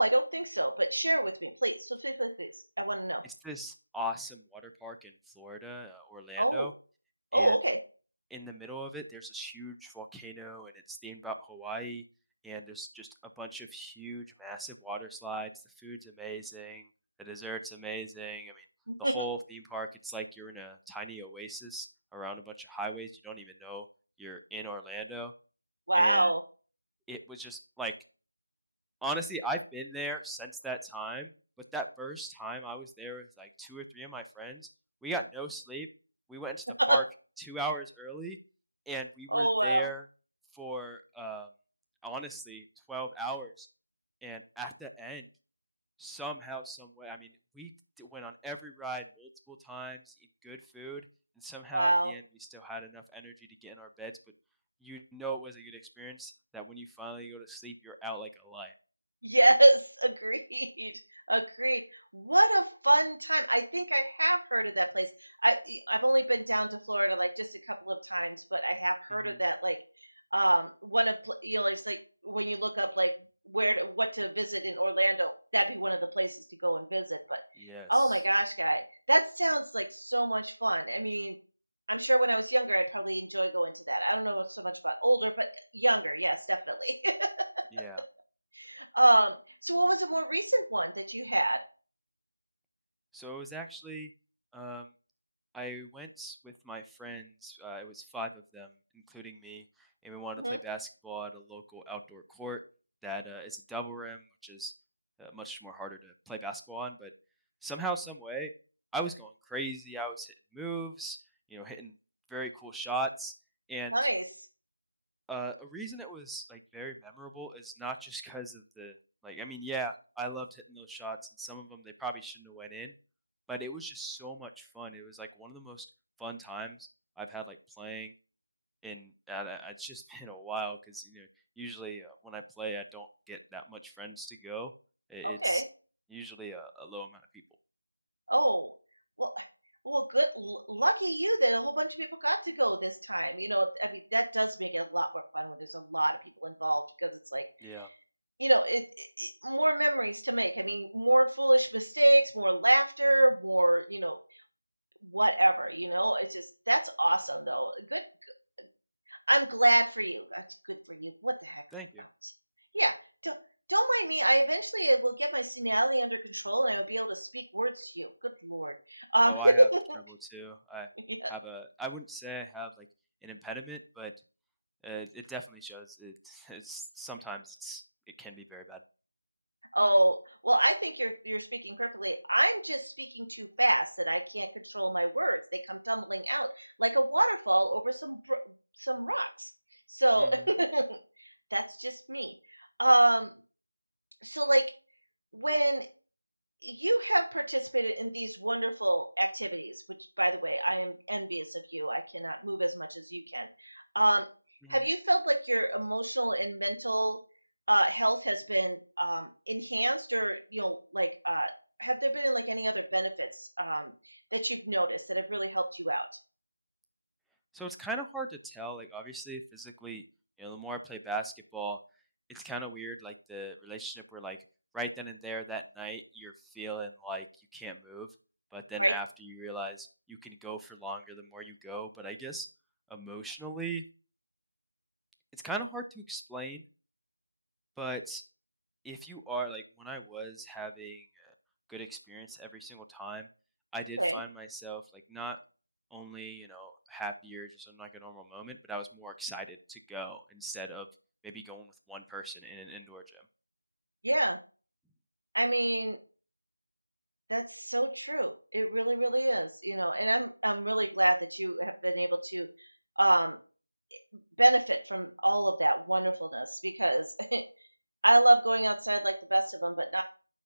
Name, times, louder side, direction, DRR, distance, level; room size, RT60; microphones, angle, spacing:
voice 1, 0.0-2.5 2.8-3.2 6.4-6.7 7.3-7.8 19.0-19.2 25.9-26.4 36.9-37.0 39.3-39.9 51.7-52.1 59.2-60.9 61.3-61.8 62.1-69.8 70.3-72.0 72.2-73.1 73.5-76.4 76.6-77.4 77.9-81.3 81.9-85.5 85.7-87.6 88.5-89.3 89.6-91.6 100.4-100.6 113.9-114.2 135.2-135.6 138.3-138.7 139.2-139.4 139.8-147.9 148.4-148.8 149.2-154.2 155.0-158.0 159.1-160.4 160.7-161.6 162.2-162.3 162.7-162.9 163.2-163.4 163.7-170.0 171.2-171.3 179.7-180.2 180.4-188.4 188.8-189.5 189.9-191.0 191.5-192.3 192.8-193.3 194.2-194.6 195.3-195.9 196.6-199.7 200.2-204.3 204.7-207.2 207.7-211.5 211.8-213.9 214.3-216.1 228.8-228.9 244.0-244.2 254.0-254.4 255.3-256.0 257.3-262.5 263.0-263.4 264.4-267.4 268.0-270.0, right 1 dB, 80° right, 4 dB, 0.8 m, -27 dB
voice 2, 3.2-6.7 7.3-7.6 8.3-12.0 12.4-13.1 13.4-15.5 15.8-16.8 17.2-18.7 19.0-21.9 22.1-23.9 24.2-25.3 25.9-26.3 27.1-27.9 29.0-31.3 31.7-34.7 35.0-35.9 36.3-37.0 37.4-38.4 38.9-40.0 40.5-41.5 42.0-43.7 44.2-45.3 46.0-47.7 48.0-50.1 50.4-51.1 51.4-54.1 54.8-58.7 69.2-69.4 77.6-78.2 87.7-88.0 93.1-94.1 94.5-94.9 95.5-98.7 99.1-99.6 100.0-102.6 103.0-104.7 105.2-107.1 107.6-108.5 108.9-111.2 111.5-111.9 112.3-113.3 113.7-114.0 115.3-119.0 119.2-122.9 123.5-125.9 126.2-126.8 127.2-128.1 128.8-131.3 131.6-134.7 135.1-135.6 136.1-137.2 147.6-147.9 161.7-162.0 169.3-169.7 170.2-170.9 171.3-172.9 173.2-174.1 174.8-177.8 178.2-178.8 190.2-190.3 204.6-204.8 217.5-220.0 220.4-221.8 222.3-224.4 224.7-227.3 227.5-228.1 228.5-232.5 232.9-233.8 235.4-236.6 237.8-238.2 238.8-241.3 241.7-243.3 243.7-245.4 245.9-250.9 251.2-253.2, right 2 dB, ahead, 2 dB, 0.3 m, -40 dB
10.5 x 4.3 x 2.5 m, 0.35 s
figure-of-eight pair, 165°, 0 cm